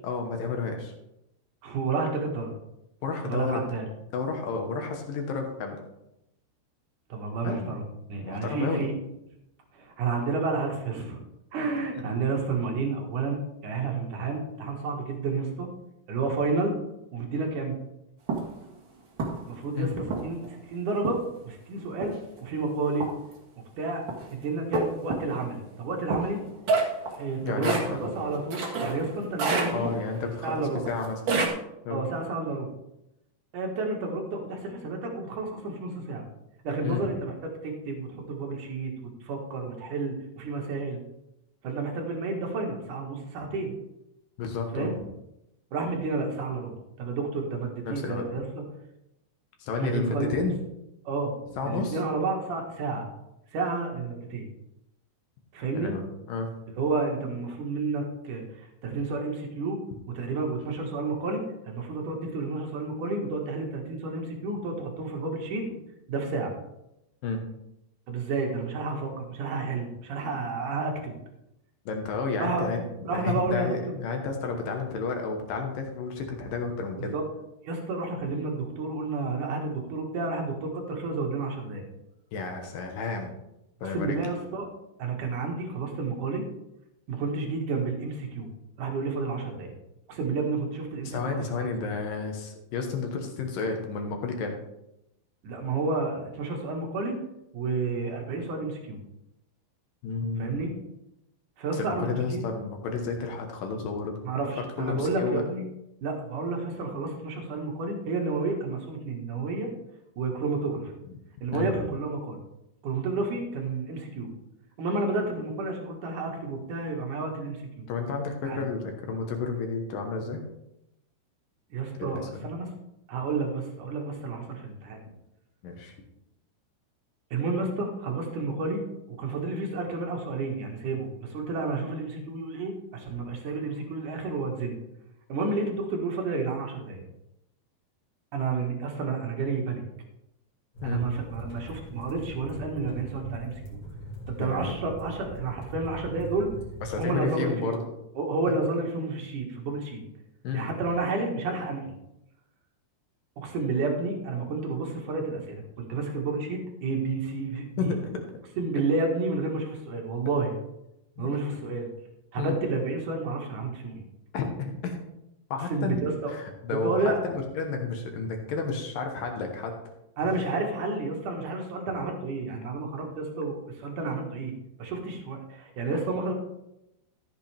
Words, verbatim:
اه ما تعملوهاش. وراح اداك الدرجة؟ وراح ولا انا اه. فهمتها؟ وراح اه وراح حسب لي الدرجة كاملة. طب والله فاهم. محترم يعني محترم في أوي. في احنا عندنا بقى العكس يا اسطى. عندنا يا اسطى المعيدين اولا، يعني احنا في امتحان امتحان صعب جدا يا اسطى، اللي هو فاينل، ومدينا كام؟ المفروض يا اسطى ستين ستين درجه و60 سؤال وفي مقالي وبتاع، ادينا كام؟ وقت العملي. طب وقت العملي إيه؟ يعني خلص على طول يعني يا اسطى انت العملي اه يعني انت ساعه الا بتخلص في ربع. ساعة مثلا. اه اه. ساعه ساعه الا ربع. آه، بتعمل تجربتك وتحسب حساباتك وبتخلص اصلا في نص ساعه. لكن نظري انت محتاج تكتب وتحط في بابل شيت وتفكر وتحل وفي مسائل، فانت محتاج بالميت ده فاينل ساعه ونص ساعتين. بالظبط اه. فاهم؟ راح مدينا لا ساعه الا ربع. طب يا دكتور ده نفس مادتين ده الوقت. يا اسطى. ثواني الفاينل للمادتين. اه ساعة يعني الاثنين ونص. على بعض ساعه ساعه ساعه للمادتين. فاهمني؟ اه اه. اللي هو انت المفروض منك تلاتين سؤال ام سي كيو وتقريبا و12 سؤال مقالي، المفروض هتقعد تكتب ال اتناشر سؤال مقالي وتقعد تحل ال تلاتين سؤال ام سي كيو وتقعد تحطهم في البابل شيت، ده في ساعه. مم. طب ازاي ده؟ انا مش هلحق افكر، مش هلحق احل، مش هلحق اكتب. ده انت اه يعني انت راح رحنا يعني بقى انت قلنا للدكتور. يعني انت اصلا لو بتتعلم في الورقة او بتتعلم تكتب في الشيت هتحتاج اكتر من كده. بالظبط يا اسطى، رحنا كلمنا الدكتور وقلنا لا هات الدكتور بتاعي، راح الدكتور كتر خيره زود لنا عشر دقايق. يا سلام. الله اقسم بالله يا يبارك. اسطى انا كان عندي خلصت المقالي، ما كنتش جيت جنب الام سي كيو، راح بيقول لي فاضل عشر دقايق. اقسم بالله يا ابني كنت شفت الام سي كيو ثواني خلص. ثواني ده س- يا اسطى انت بتقول ستين سؤال امال المقالي كام؟ لا ما هو اتناشر سؤال مقالي و40 سؤال ام سي كيو. مم. فاهمني؟ بس فيا انا المقالي ده كنت يا اسطى جيت. المقالي ازاي تلحق تخلصه برضه؟ ما اعرفش، اخترت كله انا ام سي بقول لك كيو يا بقى. ابني لا بقول لك لسه انا خلصت اتناشر سؤال مقالي. هي النوويه كان مقسوم اتنين، نوويه وكروماتوجرافي. النوويه كان اه. كلها مقالي، الكروماتوجرافي كان ام سي كيو. المهم انا بدات بالمقالي عشان كنت الحق اكتب وبتاع يبقى معايا وقت الام سي كيو. طب انت عندك فكرة الكروماتوجرافي دي بتبقى عاملة ازاي؟ يا اسطى استنى الاسئلة. بس، هقول لك بس هقول لك بس اللي حصل في الامتحان. ماشي. المهم يا اسطى خلصت المقالي وكان فاضل لي فيه سؤال كمان او سؤالين يعني سايبه، بس قلت لا انا هشوف الام سي كيو بيقول ايه عشان ما ابقاش سايب الام سي كيو للاخر واتزنق. المهم لقيت الدكتور بيقول فاضل يا جدعان عشر دقايق. انا من اصلا انا جالي بانيك. انا ما ف- مم. ما ما شفت ما قريتش ولا سؤال من ال اربعين سؤال بتاع الام سي كيو. طب ده اه. عشرة عشرة انا حرفيا ال عشر دقايق دول بس هم اللي هتعمل ايه هظلل فيهم فيهم. برضه؟ هو هو اللي هظلل فيهم في الشيت في البابل شيت. يعني مم. حتى لو انا حالل مش هلحق انقل. اقسم بالله يا ابني انا ما كنت ببص في ورقه الاسئله، كنت ماسك البابل شيت اي بي سي دي. اقسم بالله يا ابني من غير ما اشوف السؤال، والله من غير ما اشوف السؤال هبت ال مم. اربعين سؤال ما اعرفش انا عملت فيهم ايه. اقسم وحتى بالله يا اسطى كنت لو بقول حتى لك المشكلة انك مش انك كده مش عارف حدلك حتى. انا مش عارف حل يا اسطى، انا مش عارف السؤال ده انا عملته ايه، يعني بعد ما خرجت يا اسطى السؤال ده انا عملته ايه ما شفتش و- يعني يا اسطى مثلا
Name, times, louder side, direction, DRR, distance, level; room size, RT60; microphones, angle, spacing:
voice 1, 0.0-0.9 3.0-3.7 4.1-5.8 7.4-7.8 8.2-8.9 19.8-19.9 27.4-28.1 29.7-31.2 31.8-32.0 36.8-37.1 44.4-44.9 47.9-48.2 49.6-50.6 51.6-52.0 55.8-56.5 67.2-67.4 71.9-77.1 82.3-83.3 83.8-84.2 91.0-94.6 100.0-100.6 101.7-104.2 104.6-105.4 111.5-111.8 117.9-120.4 122.0-122.5 125.6-126.0 140.8-141.1 144.4-144.7 146.9-147.8 148.5-148.6 150.4-150.6 157.8-158.2 161.2-161.4 162.4-162.6 164.3-165.0 165.5-166.0 166.3-169.7 170.2-170.3, left 4 dB, 70° left, 3 dB, 2.2 m, -31 dB
voice 2, 1.6-2.5 3.2-3.9 7.1-9.0 9.7-11.2 11.5-15.7 16.1-16.7 17.1-17.7 19.5-23.1 23.8-26.4 27.1-29.9 30.4-30.8 31.9-32.7 33.5-36.3 36.6-37.3 37.6-41.0 41.6-43.7 44.7-45.0 45.7-46.7 47.0-48.6 49.8-50.5 51.0-51.3 51.6-53.1 53.5-54.5 55.5-55.9 56.8-59.8 60.1-65.8 66.1-66.5 68.1-71.2 72.4-72.7 73.0-73.8 77.0-77.2 77.6-81.8 83.8-84.7 85.0-86.5 87.1-88.5 88.8-89.7 90.1-91.7 95.4-97.2 97.5-99.0 100.4-100.7 101.6-102.4 104.2-105.6 106.0-109.7 110.2-110.9 111.4-112.4 112.8-114.3 114.8-117.9 118.4-118.6 121.7-122.7 123.1-125.0 127.3-128.8 129.1-134.8 135.3-137.0 138.3-139.8 140.8-143.8 144.3-146.5 147.0-147.7 148.2-150.0 150.5-152.0 153.4-158.0 158.6-160.5 161.2-161.9 162.3-164.0 165.7-166.3 166.7-167.2 170.2-176.3, right 3 dB, 55° right, 1 dB, 2.5 m, -30 dB
sound 1, 18.3-18.5 19.2-19.5 20.1-20.5 21.0-21.4 22.0-22.4 23.0-23.3 24.1-24.2 24.7-25.4 26.1-29.1 29.4-30.2 30.7-31.5, right 3 dB, 80° right, 1.0 m, -28 dB
sound 2, 140.7-147.0, right 1 dB, 35° left, 2.7 m, -41 dB
13.5 x 8.3 x 3.4 m, 0.86 s
omnidirectional pair, 5.4 m